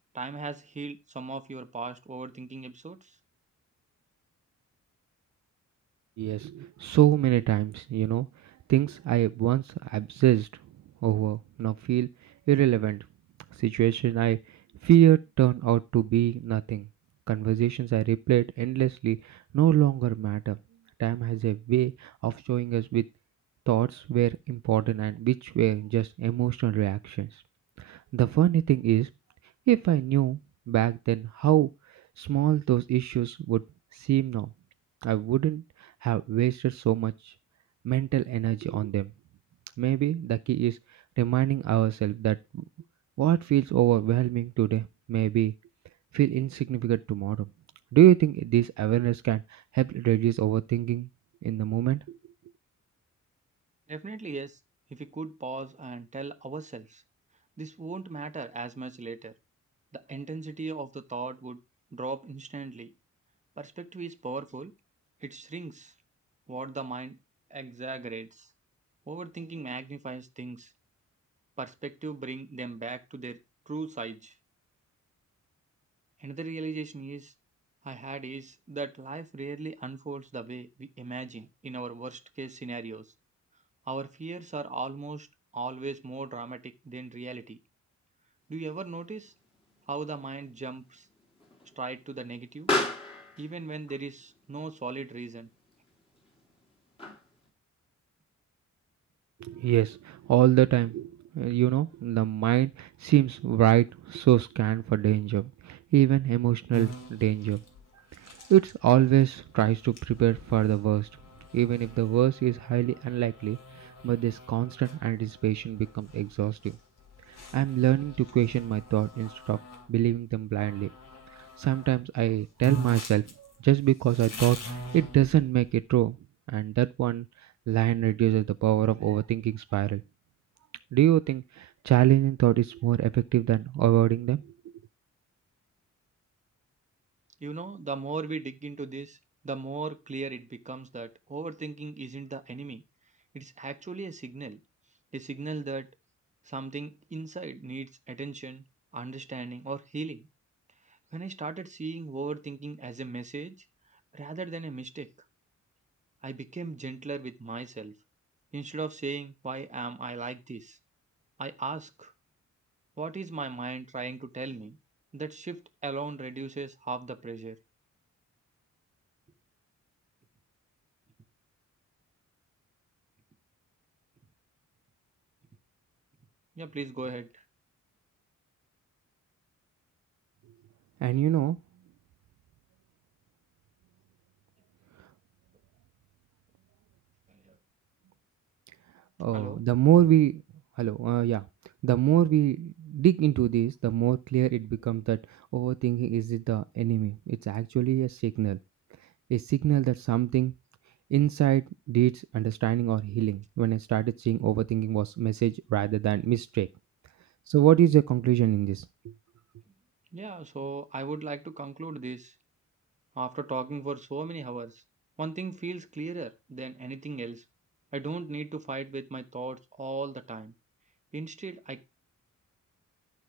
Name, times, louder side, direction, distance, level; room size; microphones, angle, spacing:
voice 1, 0.1-3.2 53.9-54.6 54.9-57.0 57.6-59.3 59.9-61.6 61.9-62.9 63.6-64.7 65.2-65.9 66.5-67.2 67.5-68.5 69.1-70.7 71.6-73.4 73.7-74.3 76.2-77.3 77.8-83.1 83.9-85.3 85.5-87.6 88.5-89.3 89.9-91.1 91.8-92.7 93.4-95.5 137.4-139.2 139.4-142.8 143.3-144.6 145.1-145.9 146.4-148.6 148.9-150.3 150.9-153.5 153.9-155.1 156.2-157.9 158.5-160.8 161.4-162.1 163.0-164.8 165.1-167.6 176.6-177.4 187.3-187.6 189.3-189.6 210.1-212.3 213.1-214.8 215.2-217.4 217.9-220.5 221.1-221.8, right 4 dB, 25° right, 1.1 m, -38 dB
voice 2, 6.2-10.5 11.0-13.0 13.5-16.9 17.3-20.6 21.0-23.0 23.7-27.4 27.8-29.1 29.7-30.4 30.7-33.6 33.9-34.5 35.0-37.3 37.8-39.1 39.8-42.6 43.2-45.5 46.1-47.5 47.9-51.1 51.4-52.2 99.4-107.6 108.2-111.1 111.5-116.7 117.3-119.6 119.9-120.9 121.3-126.2 126.5-130.0 130.9-134.4 181.0-181.6 189.2-190.4 190.8-191.4 191.8-198.6 199.3-200.5 201.1-206.7 207.5-208.8, right 13 dB, 65° right, 0.4 m, -25 dB
Explosion, 88.5-97.5, left 2 dB, 20° left, 3.5 m, -38 dB
sound 1, 106.7-119.9 120.6-122.0 122.3-122.4 122.6-125.7, right 1 dB, 60° left, 2.9 m, -43 dB
13.0 x 4.5 x 4.6 m
cardioid pair, 90°, 30 cm